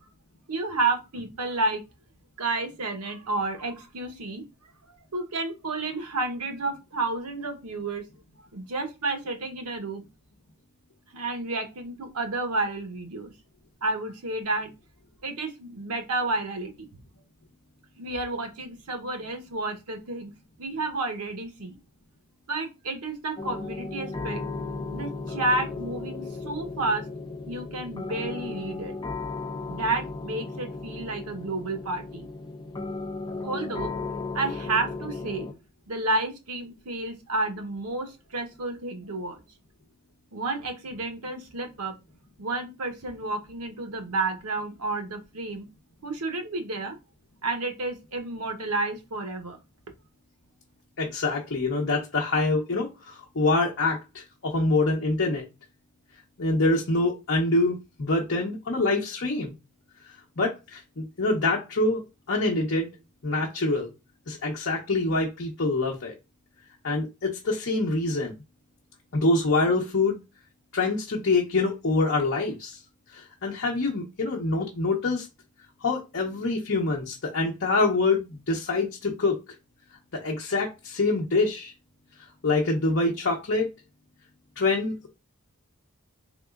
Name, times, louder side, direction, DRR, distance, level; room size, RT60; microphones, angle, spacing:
voice 1, 0.5-1.8 2.4-4.4 5.1-8.0 8.5-10.0 11.1-13.3 13.8-14.7 15.2-16.7 18.0-20.3 20.6-21.8 22.5-24.4 24.9-27.0 27.5-29.0 29.7-32.3 33.4-33.9 34.3-35.5 35.9-39.4 40.3-41.9 42.4-45.7 46.0-46.9 47.4-49.6, right 2 dB, 85° right, 5 dB, 0.9 m, -31 dB
sound 1, 23.4-35.5, left 3 dB, 20° left, 0.4 m, -35 dB
voice 2, 51.0-55.4 56.4-59.5 60.4-62.0 62.3-62.9 63.2-63.9 64.3-66.1 66.8-68.3 69.1-70.2 70.7-72.8 73.1-75.3 75.8-79.3 80.1-81.7 82.4-83.7 84.6-85.1, left 3 dB, 55° left, -2 dB, 0.8 m, -25 dB
4.0 x 3.5 x 2.4 m, 0.26 s
head